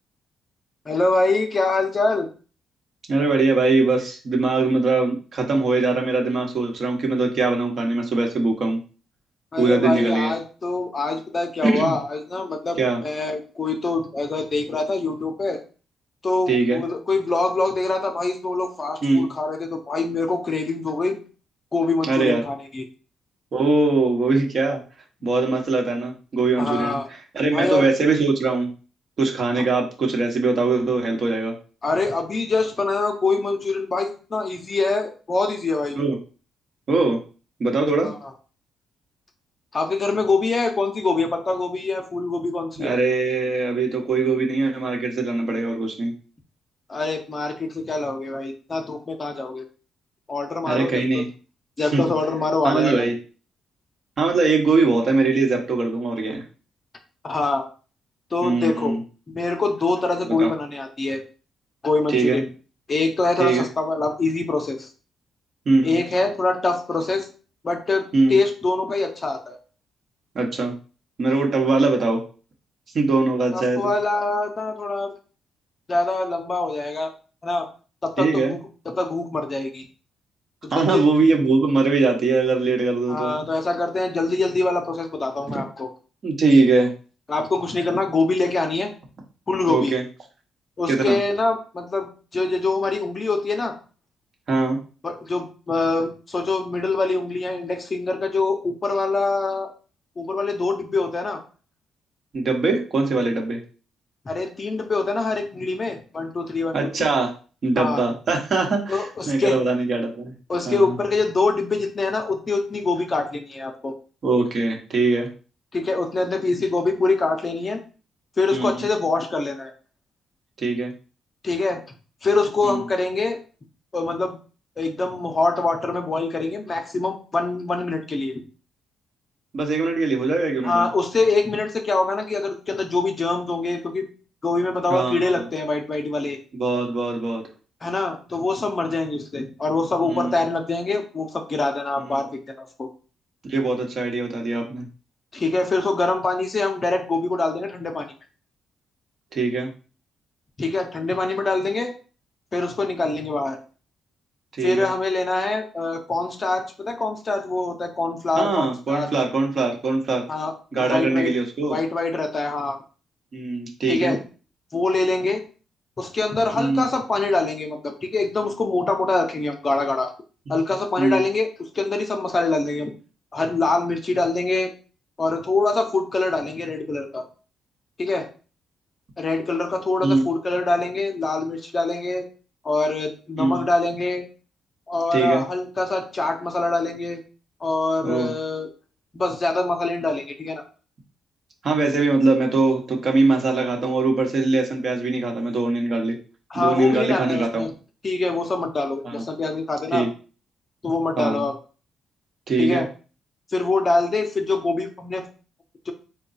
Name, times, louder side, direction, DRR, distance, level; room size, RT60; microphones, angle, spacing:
voice 1, 0.9-2.3 9.5-15.6 16.2-21.2 21.7-22.8 26.6-27.1 27.5-27.9 31.8-36.0 38.0-38.2 39.7-43.0 46.9-49.6 50.3-51.2 51.8-53.1 57.2-57.7 58.3-59.0 59.3-61.2 61.8-62.5 62.9-64.9 65.8-67.3 67.6-69.6 73.5-75.1 75.9-77.1 77.4-77.7 78.0-78.6 78.9-79.8 80.6-81.1 83.1-85.9 87.3-88.9 89.5-90.0 90.8-93.7 95.0-99.7 100.2-101.4 104.3-106.8 107.8-108.0 108.9-109.6 110.5-113.9 115.7-117.8 118.4-119.7 121.4-121.8 122.2-123.4 123.9-124.4 124.8-128.3 130.6-134.1 134.4-136.4 137.8-142.9 145.3-148.1 150.6-151.9 152.5-153.6 154.6-159.1 160.3-161.3 161.7-162.8 163.9-164.2 164.7-165.4 166.0-170.1 170.5-171.5 171.7-172.9 173.3-174.7 175.2-177.3 178.0-178.3 179.2-182.3 182.6-184.2 184.9-187.2 187.6-188.7 189.1-190.6 196.5-197.7 198.0-200.1 200.8-201.5 202.6-202.9 203.5-205.3 205.9-206.0, left 3 dB, 35° left, 6 dB, 0.6 m, -24 dB
voice 2, 3.1-8.8 9.6-10.3 11.6-12.0 12.8-13.0 16.5-16.8 19.0-19.2 22.1-22.4 23.5-24.8 25.2-27.0 27.3-28.7 29.2-31.5 36.0-36.2 36.9-37.2 37.6-38.1 42.8-46.1 50.7-51.2 51.8-52.1 52.6-53.1 54.2-56.4 58.4-59.0 60.4-60.5 62.1-62.4 63.4-63.6 65.7-66.0 68.1-68.4 70.3-70.7 71.2-72.2 72.9-73.9 78.2-78.5 80.7-83.3 86.2-86.9 89.7-90.0 90.9-91.2 94.5-94.8 102.3-103.6 106.7-107.3 107.6-110.3 110.6-111.0 114.2-115.3 118.5-118.8 120.6-120.9 122.6-122.8 129.5-130.9 134.9-135.3 136.5-137.4 140.0-140.3 142.0-142.2 143.5-144.9 149.3-149.7 154.6-154.9 158.4-160.2 160.7-161.8 163.3-164.1 166.6-166.8 171.0-171.2 180.0-180.3 183.4-183.6 185.1-185.4 188.0-188.3 191.6-196.1 196.5-197.6 199.0-199.2 199.9-200.1 201.2-201.4 202.5-202.8, right 3 dB, 50° right, 2 dB, 1.0 m, -21 dB
3.7 x 2.2 x 4.0 m, 0.37 s
cardioid pair, 90°, 0 cm